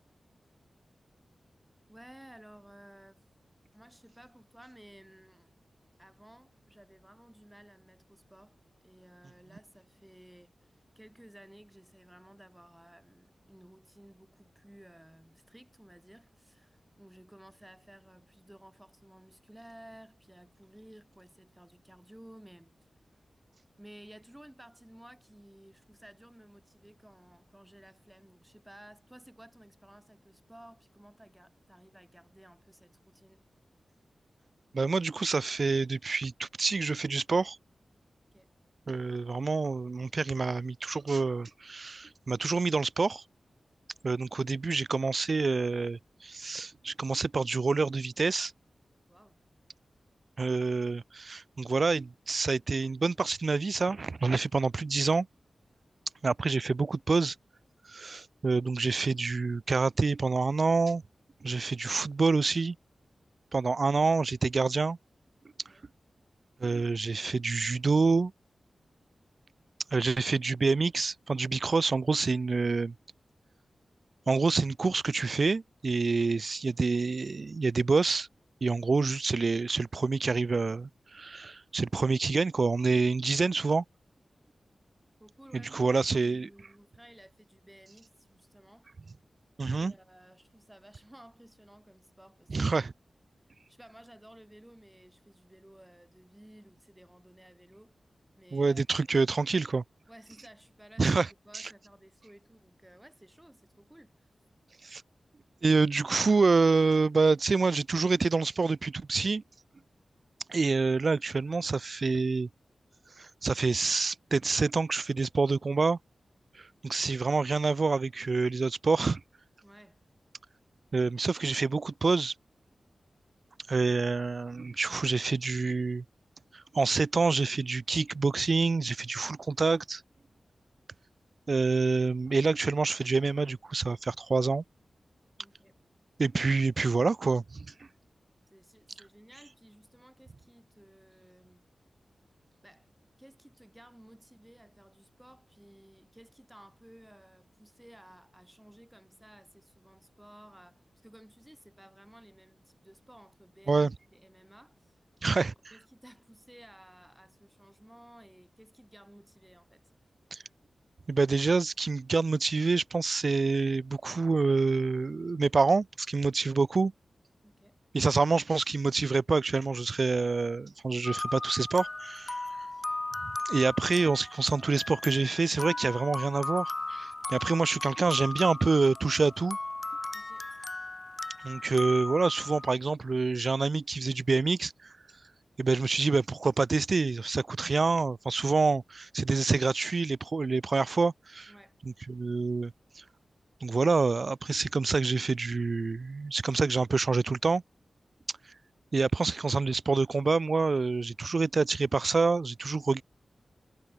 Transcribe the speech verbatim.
Ouais, alors euh, moi je sais pas pour toi, mais hum, avant j'avais vraiment du mal à me mettre au sport. Et euh, là, ça fait quelques années que j'essaie vraiment d'avoir euh, une routine beaucoup plus euh, stricte, on va dire. Donc j'ai commencé à faire euh, plus de renforcement musculaire, puis à courir pour essayer de faire du cardio, mais mais il y a toujours une partie de moi qui, je trouve ça dur de me motiver quand, quand j'ai la flemme. Donc je sais pas, toi c'est quoi ton expérience avec le sport, puis comment t'as gar- t'arrives à garder un peu cette routine? Bah moi du coup ça fait depuis tout petit que je fais du sport. Ok. Euh, vraiment, euh, mon père il m'a mis toujours, euh, il m'a toujours mis dans le sport. Euh, donc au début j'ai commencé, euh, j'ai commencé par du roller de vitesse. Waouh. Euh, donc voilà, et ça a été une bonne partie de ma vie ça. J'en ai fait pendant plus de dix ans. Mais après j'ai fait beaucoup de pauses. Euh, donc j'ai fait du karaté pendant un an. J'ai fait du football aussi pendant un an. J'étais gardien. Ok. Euh, j'ai fait du judo. Euh, j'ai fait du B M X, enfin du bicross. En gros, c'est une, euh, en gros, c'est une course que tu fais et il y a des, il y a des boss et en gros, juste c'est les, c'est le premier qui arrive, euh, c'est le premier qui gagne quoi. On est une dizaine souvent Trop cool, et ouais, du coup moi voilà, c'est. mon, mon frère il a fait du B M X justement. Mhm. Et euh, je trouve ça vachement impressionnant comme sport parce que, Ouais. je sais pas, moi j'adore le vélo, mais je fais du vélo euh, de ville ou tu sais, des randonnées à vélo. Mais Ouais, des euh, trucs euh, tranquilles quoi. ouais, c'est ça, je suis pas là sur des bosses à faire des sauts et tout. Donc euh, ouais, c'est chaud, c'est trop cool. Et euh, du coup, euh, bah tu sais, moi j'ai toujours été dans le sport depuis tout petit et euh, là actuellement, ça fait, ça fait s- peut-être sept ans que je fais des sports de combat. Donc c'est vraiment rien à voir avec euh, les autres sports. Ouais. Euh, mais sauf que j'ai fait beaucoup de pauses. Euh, du coup, j'ai fait du... En sept ans, j'ai fait du kickboxing, j'ai fait du full contact. Euh, et là, actuellement, je fais du M M A, du coup, ça va faire trois ans. Ok. Et puis, et puis voilà, quoi. C'est c'est- c'est génial. Puis justement, qu'est-ce qui te, bah, qu'est-ce qui te garde motivé à faire du sport? Puis qu'est-ce qui t'a un peu euh, poussé à, à changer comme ça assez souvent de sport? à- Parce que comme tu dis, c'est pas vraiment les mêmes types de sports entre Ouais. B M X et M M A. Ouais. Donc qu'est-ce qui t'a poussé à, à ce changement et qu'est-ce qui te garde motivé en fait? Et bah déjà, ce qui me garde motivé, je pense, c'est beaucoup euh, mes parents, parce qu'ils me motivent beaucoup. Ok. Et sincèrement, je pense qu'ils me motiveraient pas actuellement, je serais, euh, enfin, je, je ferais pas tous ces sports. Et après, en ce qui concerne tous les sports que j'ai fait, c'est vrai qu'il y a vraiment rien à voir. Mais après, moi, je suis quelqu'un, j'aime bien un peu euh, toucher à tout. Ok. Donc euh, voilà, souvent par exemple, euh, j'ai un ami qui faisait du B M X, et ben je me suis dit bah, pourquoi pas tester, ça coûte rien. Enfin souvent c'est des essais gratuits les pro les premières fois. Ouais. Donc euh, donc voilà, après c'est comme ça que j'ai fait du c'est comme ça que j'ai un peu changé tout le temps. Et après en ce qui concerne les sports de combat, moi euh, j'ai toujours été attiré par ça, j'ai toujours regardé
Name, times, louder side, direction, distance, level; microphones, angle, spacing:
voice 1, 1.9-3.2 3.7-5.6 6.0-8.6 8.8-22.8 23.8-33.4 38.3-38.5 49.1-49.4 65.7-65.9 76.2-76.4 85.2-88.9 89.7-92.8 93.5-98.0 98.4-99.3 100.1-104.3 116.9-117.0 119.6-120.0 135.4-135.7 138.5-141.7 142.6-142.9 143.2-155.0 155.7-159.9 167.4-167.8 180.1-180.5 191.5-191.8, right 1 dB, 10° right, 7.1 m, -55 dB
voice 2, 34.7-37.6 38.9-43.2 44.0-48.5 50.4-55.3 56.2-57.3 57.9-61.0 61.4-62.8 63.5-65.0 66.6-68.3 69.9-72.9 74.3-78.3 78.6-83.8 85.5-86.5 89.6-89.9 92.5-92.9 98.5-99.8 101.0-101.3 101.5-101.7 104.8-105.0 105.6-109.4 110.5-112.5 113.2-116.0 116.6-119.2 120.9-122.3 123.7-126.0 126.5-130.0 131.5-134.6 136.2-137.4 153.7-153.9 155.2-155.5 160.3-160.4 161.1-166.9 167.9-172.5 173.4-179.6 181.4-184.9 185.6-191.5 192.1-193.0 193.6-197.6 198.9-203.0, right 4 dB, 55° right, 0.6 m, -27 dB
sound 1, 171.0-182.8, left 2 dB, 30° left, 0.6 m, -37 dB
wide cardioid pair, 65°, 0 cm